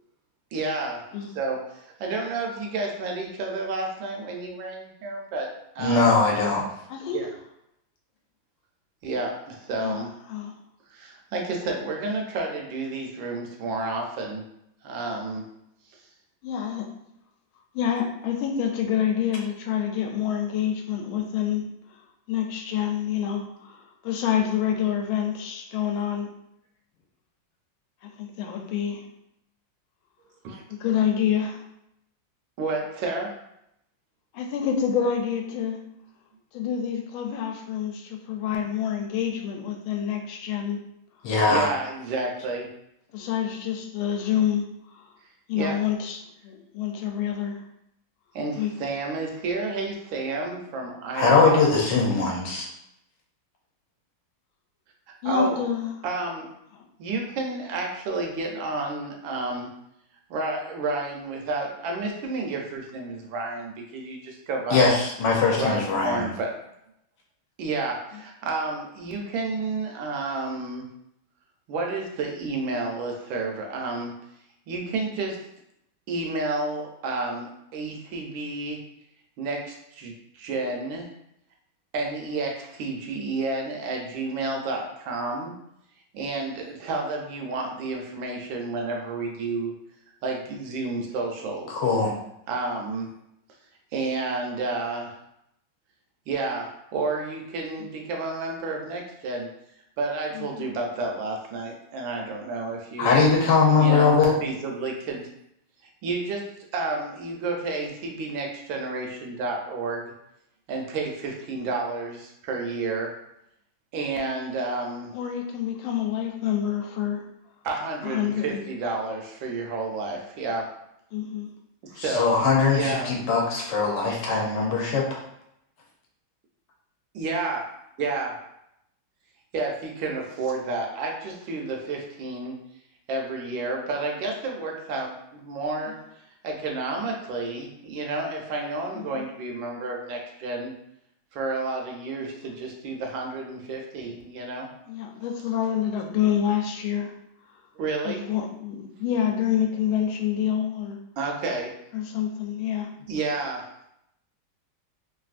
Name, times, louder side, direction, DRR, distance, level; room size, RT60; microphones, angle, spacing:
voice 1, 0.5-1.0 1.3-5.5 5.8-6.3 7.1-7.3 9.0-10.1 10.9-14.4 14.8-15.4 30.4-30.6 32.6-33.3 41.5-42.7 45.5-45.8 48.3-51.7 55.2-55.6 56.0-56.5 57.0-59.7 60.3-64.9 65.5-66.5 67.6-70.8 71.7-74.1 74.7-75.4 76.1-78.8 79.4-81.1 81.9-85.5 86.1-89.7 90.2-91.8 92.5-93.1 93.9-95.1 96.3-99.5 100.0-103.2 103.8-104.1 104.4-105.3 106.0-106.4 106.7-110.1 110.7-113.1 113.9-115.1 117.6-120.7 121.8-122.3 122.7-123.1 127.1-127.6 128.0-128.4 129.5-132.5 133.1-136.0 136.4-140.7 141.3-144.7 147.8-148.2 151.2-151.7 153.1-153.9, right 3 dB, 80° right, 1 dB, 1.4 m, -30 dB
voice 2, 5.8-6.6 41.2-41.7 51.1-52.7 64.7-66.3 91.7-92.1 103.0-104.3 122.0-125.2, left 4 dB, 70° left, -2 dB, 1.3 m, -21 dB
voice 3, 6.9-7.2 9.8-10.5 16.4-16.9 17.7-21.7 22.3-26.3 28.2-29.0 30.8-31.6 34.3-35.8 36.5-40.8 43.1-44.7 45.0-45.1 45.5-46.2 46.4-47.6 48.6-48.7 55.2-55.9 97.8-97.9 100.3-100.7 115.1-117.3 118.0-118.6 121.1-121.5 138.9-139.2 144.9-147.1 148.0-151.0 151.9-152.9, left 9 dB, 90° left, 3 dB, 1.4 m, -27 dB
3.3 x 2.5 x 2.4 m, 0.78 s
omnidirectional pair, 2.2 m